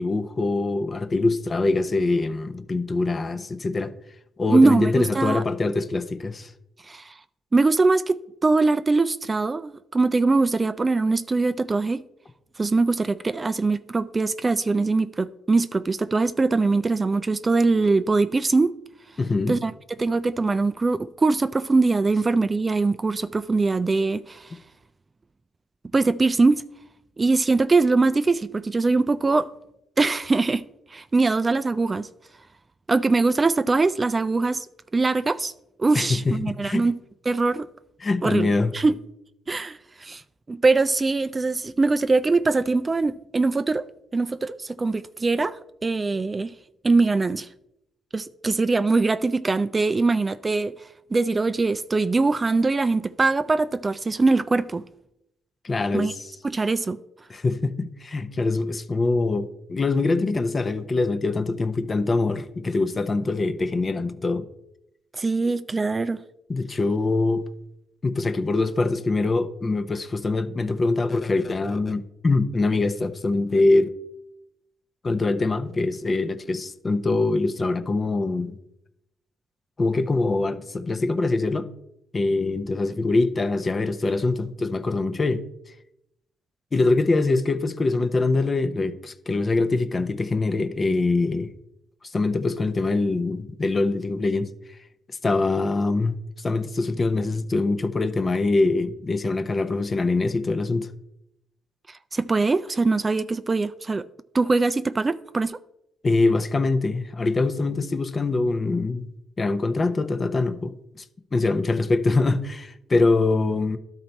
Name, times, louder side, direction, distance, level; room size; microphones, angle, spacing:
voice 1, 0.0-3.9 4.4-6.5 19.2-19.5 35.9-36.9 38.0-38.7 55.6-56.3 57.3-64.5 66.5-67.4 68.0-73.9 75.0-78.6 79.8-81.7 82.1-85.4 86.7-91.5 92.0-94.5 95.2-100.9 106.0-109.1 109.4-111.0 111.3-113.8, left 3 dB, 30° left, 0.6 m, -24 dB
voice 2, 4.5-5.4 6.9-7.1 7.5-12.0 12.6-18.7 19.5-19.7 20.0-24.5 25.9-26.6 27.2-29.5 30.0-30.6 30.9-32.1 32.9-34.7 34.9-35.5 35.8-36.9 37.3-37.7 38.2-38.5 38.7-39.0 39.5-40.2 40.5-43.9 44.1-46.5 46.8-47.5 48.1-50.7 51.1-54.8 55.9-56.1 56.4-57.0 65.2-66.2 101.9-104.0 104.3-105.6, right 3 dB, 25° right, 0.3 m, -22 dB
12.0 x 4.1 x 4.4 m
cardioid pair, 90°, 0 cm